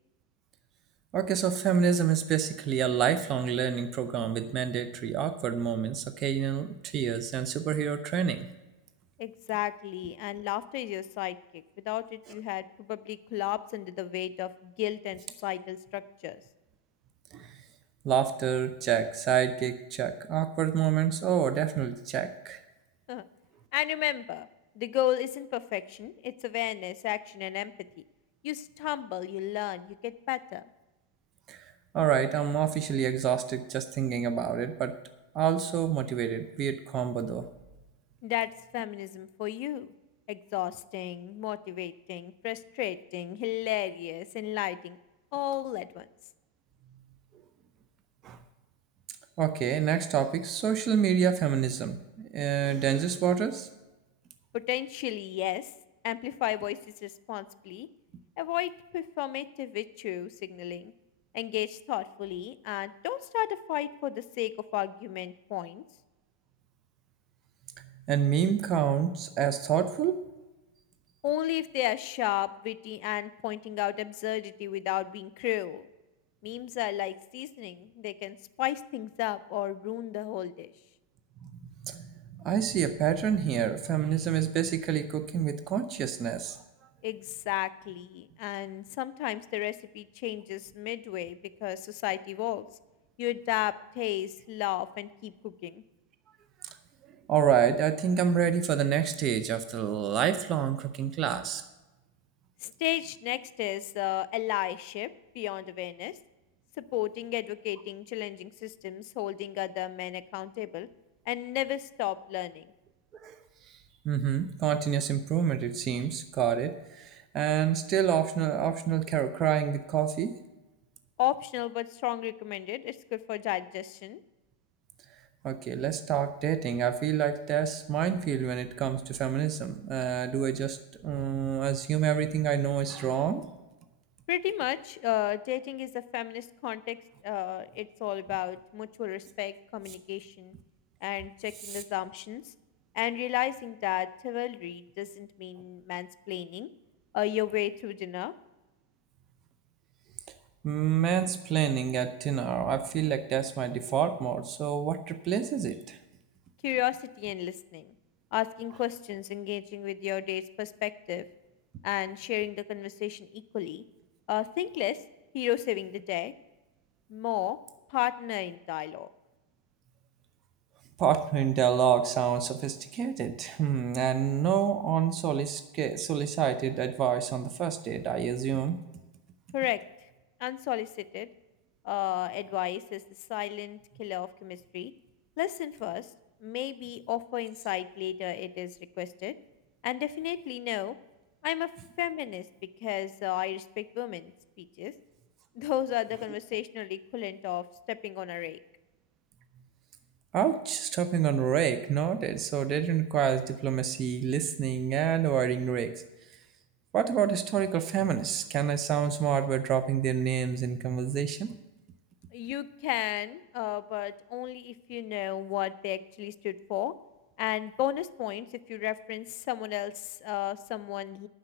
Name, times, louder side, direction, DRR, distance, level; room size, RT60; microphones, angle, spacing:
voice 1, 1.1-8.5 17.3-17.6 18.0-22.6 31.5-35.0 35.3-37.5 48.2-48.4 49.4-53.7 68.1-70.2 81.8-82.1 82.4-86.6 97.3-101.6 113.2-113.4 113.7-113.8 114.0-120.4 125.4-130.8 131.0-133.5 141.7-141.8 150.6-156.0 171.0-178.8 200.3-206.0 206.9-211.5, right 9 dB, 35° right, 10 dB, 0.6 m, -28 dB
voice 2, 9.2-16.4 23.1-23.2 23.7-24.5 24.8-27.7 28.4-30.6 38.2-39.9 40.3-45.0 45.3-46.1 54.5-55.7 56.0-57.9 58.4-60.9 61.3-65.8 71.2-75.9 76.4-80.7 87.0-92.7 93.2-95.8 102.6-105.1 105.3-106.1 106.8-110.9 111.3-112.7 121.2-124.2 134.3-137.0 137.2-140.5 141.0-142.4 142.9-146.7 147.1-148.3 156.6-157.9 158.3-161.3 161.8-163.8 164.3-165.0 165.3-166.3 167.1-167.6 167.9-169.1 179.5-179.8 180.4-181.3 181.8-183.0 183.3-184.9 185.4-186.1 186.4-188.7 189.0-189.3 189.8-190.9 191.4-191.7 192.0-192.5 192.8-194.3 194.6-194.9 195.6-198.6 212.3-216.9 217.4-221.3, left 15 dB, 50° left, 16 dB, 0.5 m, -33 dB
9.6 x 6.5 x 7.9 m, 1.1 s
figure-of-eight pair, 90°, 0 cm